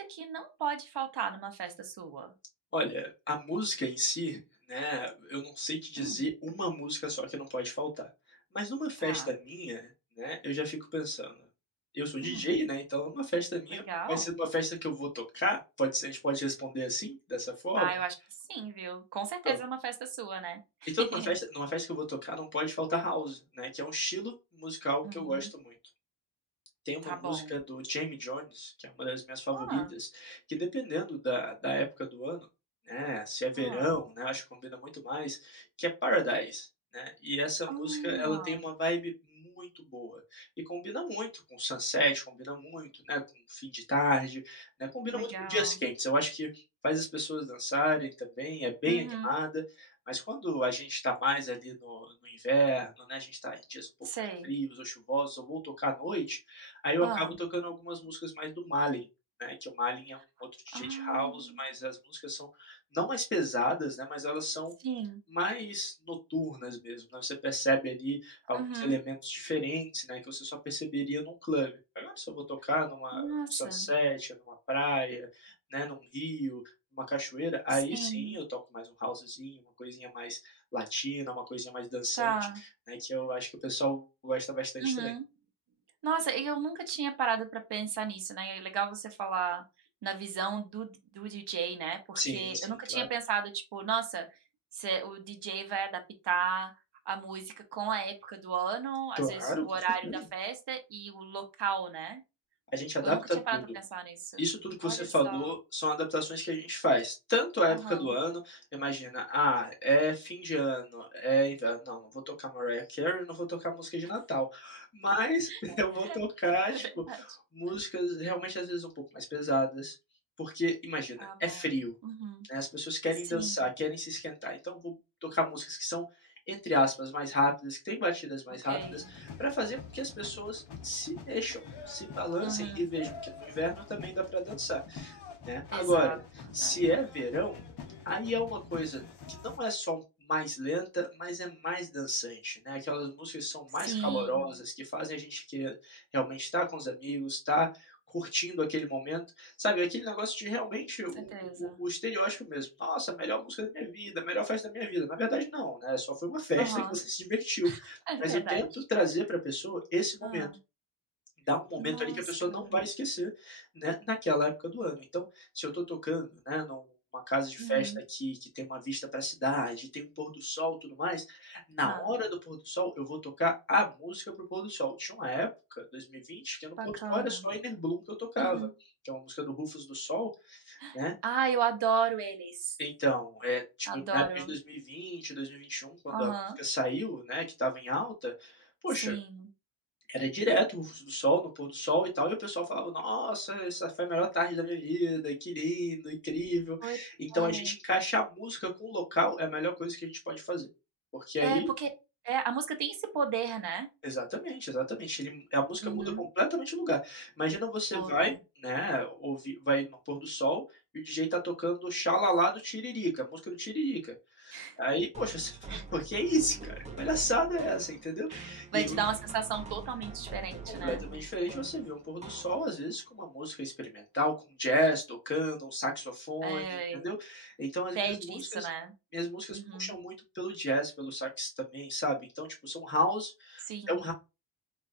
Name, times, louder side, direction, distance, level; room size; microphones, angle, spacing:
voice 1, 0.0-2.3 6.0-6.2 9.0-9.3 12.2-12.5 13.7-14.3 17.7-18.1 18.5-21.3 25.0-25.5 27.0-27.5 29.5-29.9 33.6-33.9 37.7-38.6 45.1-45.7 48.9-49.3 54.0-54.5 57.0-57.4 60.7-61.6 64.8-65.2 68.5-69.0 73.1-73.9 77.7-78.4 82.1-82.6 84.8-85.3 86.0-89.6 90.0-94.3 94.7-96.7 97.1-102.2 103.0-103.6 103.9-104.4 104.8-105.5 107.7-108.0 115.5-115.8 116.1-116.2 116.7-116.8 117.1-117.2 121.2-121.7 122.0-122.5 123.3-123.7 128.7-129.0 132.4-132.8 135.7-136.2 136.6-136.8 143.8-144.6 151.2-151.8 156.6-157.0 157.6-157.8 158.1-158.8 160.2-160.6 161.8-162.2 162.5-162.8 167.6-168.0 171.8-172.1 176.8-177.4 178.4-178.7 180.8-182.8 183.9-184.5 186.1-186.6 189.0-189.5 196.8-197.0 197.3-197.7 201.4-201.9 202.2-203.9 205.8-206.3 207.9-208.3 214.5-214.8 215.7-215.8 218.3-221.0 226.4-227.1 227.9-228.9 229.5-229.9 233.7-234.0, right 7 dB, 65° right, 0.7 m, -35 dB
voice 2, 2.7-4.4 4.7-8.1 8.5-9.9 10.2-11.3 11.9-13.8 14.1-17.9 19.4-19.6 20.9-24.3 24.6-25.7 26.9-32.4 32.9-34.8 35.0-36.7 36.9-39.7 39.9-41.3 41.6-43.2 43.5-53.9 54.4-59.0 59.4-60.2 60.7-64.7 65.3-74.3 74.7-76.6 77.1-82.3 82.9-85.1 92.2-92.6 92.9-93.1 99.2-99.6 100.0-100.2 102.7-103.6 104.4-112.0 112.3-116.8 117.5-118.9 119.1-119.9 120.4-121.9 122.5-124.9 125.2-126.0 126.5-135.2 135.5-136.2 136.5-137.6 138.1-139.0 139.3-140.0 140.3-160.5 161.5-166.9 167.3-174.2 174.5-175.5 175.8-178.7 179.0-181.2 182.8-186.3 186.6-188.5 188.8-189.1 190.1-200.7 201.1-201.7 204.0-208.3 208.6-210.6 210.9-219.0 220.8-224.3 224.6-228.7 229.1-234.1, equal, 25° left, 0.9 m, -33 dB
sound 1, 128.8-139.6, left 6 dB, 60° left, 0.7 m, -46 dB
sound 2, 215.1-223.0, right 4 dB, 15° right, 0.6 m, -45 dB
3.9 x 2.2 x 2.4 m
wide cardioid pair, 140°, 45 cm